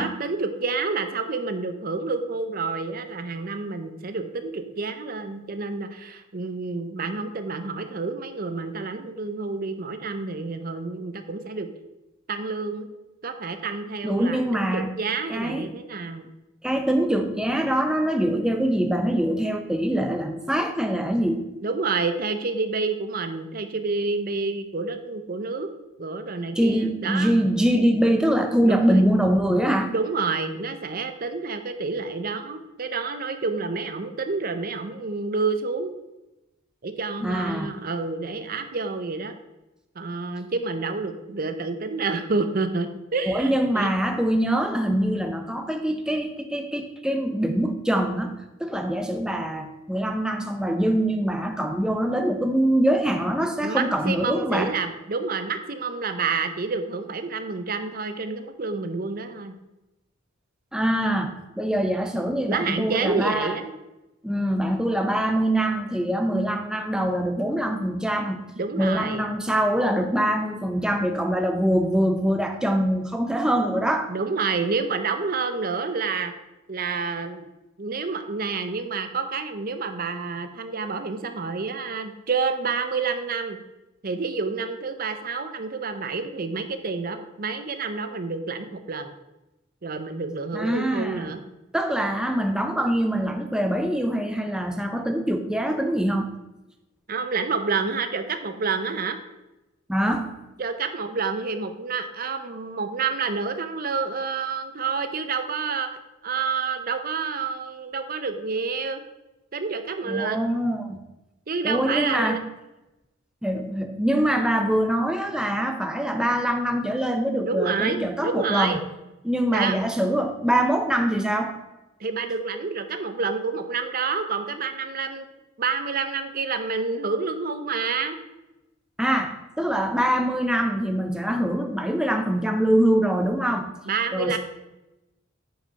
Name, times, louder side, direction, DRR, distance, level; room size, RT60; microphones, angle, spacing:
voice 1, 0.0-11.7 12.3-12.9 13.2-16.3 21.6-25.7 26.0-27.3 28.6-29.0 29.9-35.9 36.8-39.3 40.0-43.5 43.7-43.9 53.6-59.5 62.5-63.7 68.6-69.2 74.1-76.3 76.7-77.5 77.8-83.6 84.0-89.1 89.8-91.4 97.1-99.2 100.6-105.9 106.2-109.0 109.5-110.4 111.5-112.4 117.4-118.8 119.5-119.8 122.0-125.3 125.6-128.2 133.9-134.4, right 4 dB, 45° right, 9 dB, 0.7 m, -28 dB
voice 2, 14.0-14.9 15.3-15.7 16.6-21.5 26.5-29.9 37.2-37.7 43.2-54.7 60.7-63.6 64.2-74.1 90.5-91.3 91.7-96.3 99.9-100.4 110.1-111.0 111.6-112.4 113.4-118.8 119.2-121.6 129.0-133.7 134.1-134.4, right 1 dB, 5° right, 5 dB, 0.6 m, -24 dB
9.1 x 5.2 x 5.3 m, 0.98 s
head